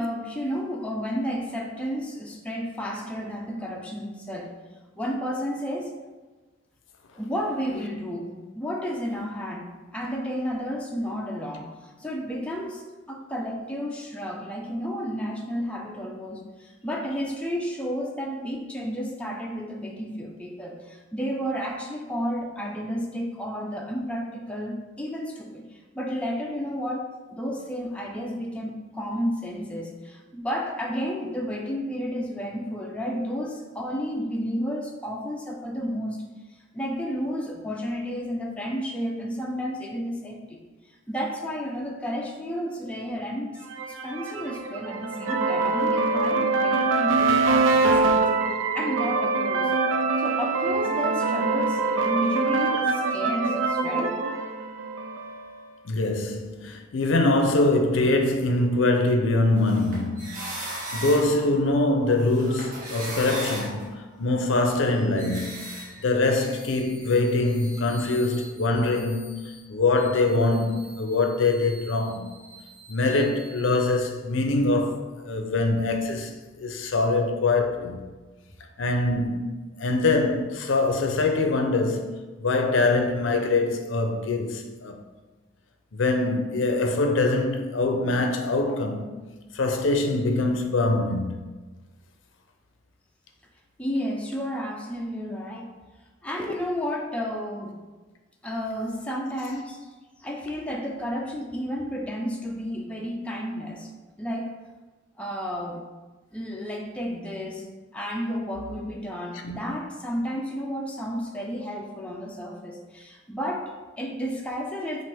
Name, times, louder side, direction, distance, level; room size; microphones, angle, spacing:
voice 1, 0.0-4.5 5.0-5.9 7.1-36.2 36.7-40.6 41.1-48.3 48.7-49.7 50.2-54.2 93.8-95.7 96.2-97.8 98.4-99.9 100.2-103.9 104.2-104.6 105.2-105.8 106.3-107.7 107.9-115.0, equal, 5° left, 0.4 m, -32 dB
sound 1, 43.7-55.5, right 3 dB, 75° right, 0.5 m, -24 dB
voice 2, 55.8-60.5 60.9-72.3 72.9-78.0 78.8-79.5 79.8-82.1 82.4-85.0 85.9-89.1 89.5-91.6 109.4-109.6, left 2 dB, 70° left, 0.5 m, -24 dB
sound 2, 59.4-61.6 62.0-69.6 70.0-73.9, right 1 dB, 45° right, 1.0 m, -40 dB
5.9 x 2.5 x 3.4 m
head